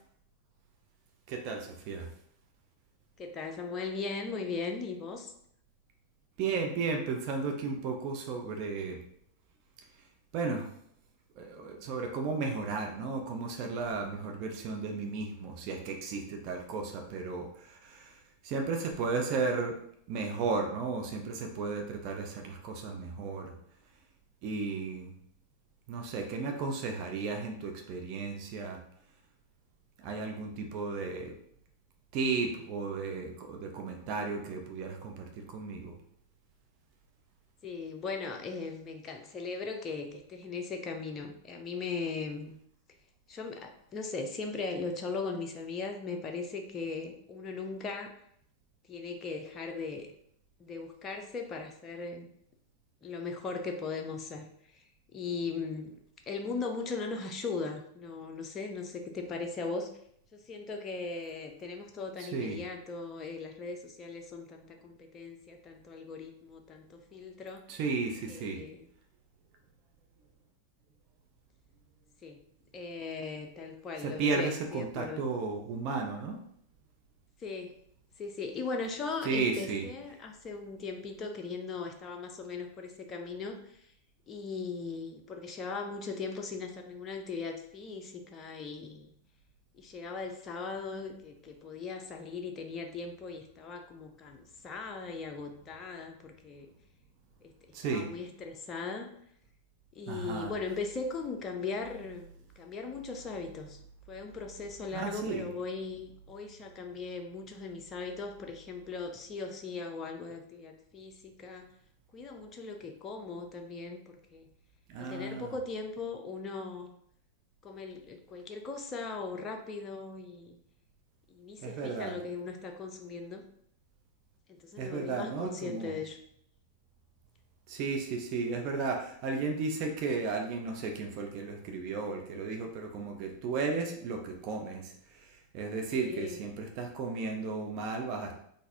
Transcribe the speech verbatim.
¿Qué tal, Sofía? ¿Qué tal, Samuel? Bien, muy bien. ¿Y vos? Bien, bien, pensando aquí un poco sobre, bueno, eh, sobre cómo mejorar, ¿no? Cómo ser la mejor versión de mí mismo, si es que existe tal cosa, pero siempre se puede ser mejor, ¿no? O siempre se puede tratar de hacer las cosas mejor. Y no sé, ¿qué me aconsejarías en tu experiencia? ¿Hay algún tipo de tip o de, de comentario que pudieras compartir conmigo? Sí, bueno, eh, me encanta. Celebro que, que estés en ese camino. A mí me, yo no sé, siempre lo charlo con mis amigas, me parece que uno nunca tiene que dejar de, de buscarse para ser lo mejor que podemos ser. Y mm, el mundo mucho no nos ayuda, no, no sé, no sé qué te parece a vos. Yo siento que tenemos todo tan Sí, inmediato, eh, las redes sociales son tanta competencia, tanto algoritmo, tanto filtro, sí, sí, sí. que sí, eh, tal cual, Se lo pierde sé, ese estoy de contacto acuerdo. humano, ¿no? Sí, sí, sí. Y bueno, yo Sí, empecé sí. hace un tiempito queriendo, estaba más o menos por ese camino y porque llevaba mucho tiempo sin hacer ninguna actividad física y, y llegaba el sábado que, que podía salir y tenía tiempo y estaba como cansada y agotada porque este, estaba muy Sí. estresada. Y bueno, Ajá. empecé con cambiar, cambiar muchos hábitos. Fue un proceso Ah, largo, pero sí. voy, hoy ya cambié muchos de mis hábitos. Por ejemplo, sí o sí hago algo de actividad física. Cuido mucho lo que como también, porque al tener poco Ah, tiempo uno come el- cualquier cosa o rápido y, y ni se es fija en lo verdad. que uno está consumiendo. Entonces me Es volví verdad, más ¿no? consciente de Como... ello. Sí, sí, sí, es verdad. Alguien dice que, alguien no sé quién fue el que lo escribió o el que lo dijo, pero como que tú eres lo que comes. Es decir, que Sí, siempre estás comiendo mal, vas a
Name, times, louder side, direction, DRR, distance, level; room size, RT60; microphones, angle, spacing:
voice 1, 1.3-2.1 6.4-9.0 10.3-10.7 11.4-19.7 20.1-23.5 24.4-25.1 25.9-28.8 30.0-31.3 32.1-35.9 62.2-62.6 67.7-68.6 74.0-76.4 79.2-79.8 97.7-98.1 100.1-100.5 104.9-105.4 114.9-115.5 121.6-122.1 124.8-125.9 127.7-138.4, right 4 dB, 40° right, 2 dB, 0.5 m, -34 dB
voice 2, 3.2-5.3 37.6-42.5 43.3-48.1 48.9-50.1 50.6-52.3 53.0-54.5 54.7-54.8 55.1-56.0 56.3-59.9 60.3-67.7 68.3-68.8 72.2-72.4 72.7-75.2 77.4-77.7 78.2-83.9 84.3-89.1 89.8-96.7 97.4-97.5 97.8-99.1 99.9-103.8 104.1-111.7 112.1-114.5 115.0-117.0 117.6-120.6 121.3-123.4 124.5-126.2 135.9-136.4, left 4 dB, 25° left, 3 dB, 0.4 m, -39 dB
3.8 x 2.5 x 2.8 m, 0.69 s
figure-of-eight pair, 90°, 0 cm